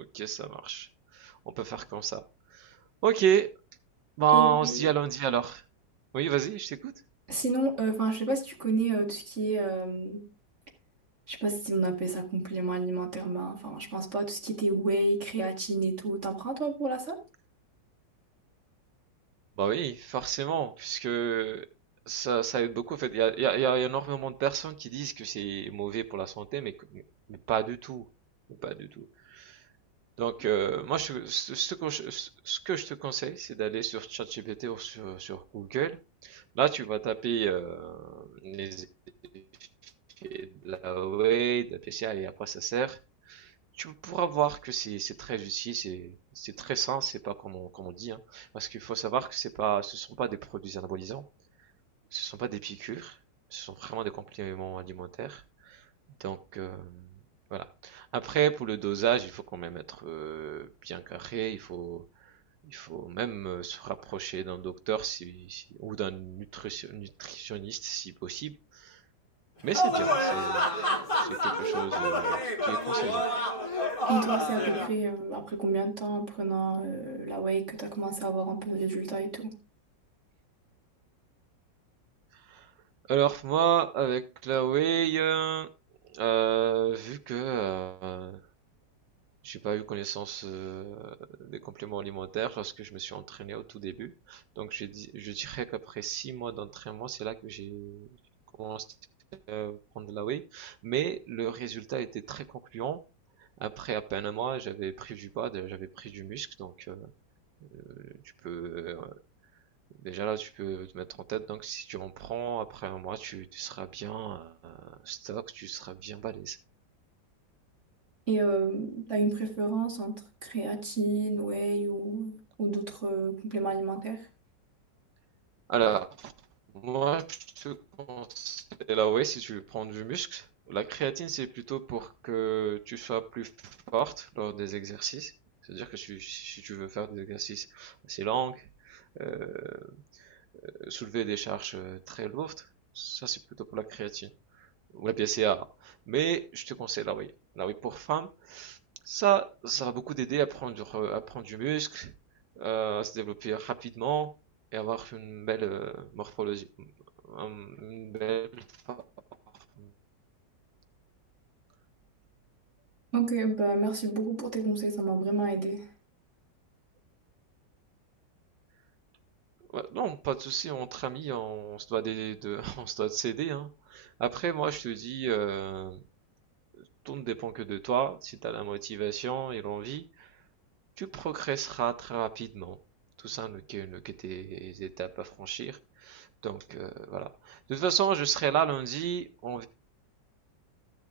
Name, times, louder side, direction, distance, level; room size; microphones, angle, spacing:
voice 1, 0.0-2.2 2.5-2.8 3.0-3.5 4.2-5.6 6.1-6.9 19.6-21.7 22.1-27.0 27.3-28.0 28.6-29.6 30.2-36.0 36.2-38.9 39.3-39.4 39.8-39.9 40.2-43.0 43.3-51.2 52.1-53.2 53.5-55.8 56.2-57.1 57.5-62.0 62.6-69.0 69.6-70.6 71.1-73.2 82.5-82.7 83.1-85.7 86.1-88.4 89.4-98.1 98.6-98.9 99.5-103.0 103.6-107.1 107.7-108.1 108.4-109.1 110.0-116.6 125.7-126.3 126.7-135.3 135.7-139.8 140.1-142.7 142.9-143.4 143.7-144.3 144.9-147.3 147.6-148.8 149.1-152.1 152.6-154.3 154.7-156.7 157.3-159.0 159.8-159.9 169.7-176.0 177.1-180.3 181.0-182.8 183.2-189.7, right 10 dB, 75° right, 1.3 m, -32 dB
voice 2, 4.3-4.9 7.3-10.3 11.3-17.2 74.1-79.6 118.3-124.2 163.1-165.9, right 3 dB, 40° right, 2.2 m, -30 dB
sound 1, 69.7-74.9, equal, 30° left, 2.2 m, -28 dB
14.0 x 7.2 x 3.6 m
omnidirectional pair, 2.0 m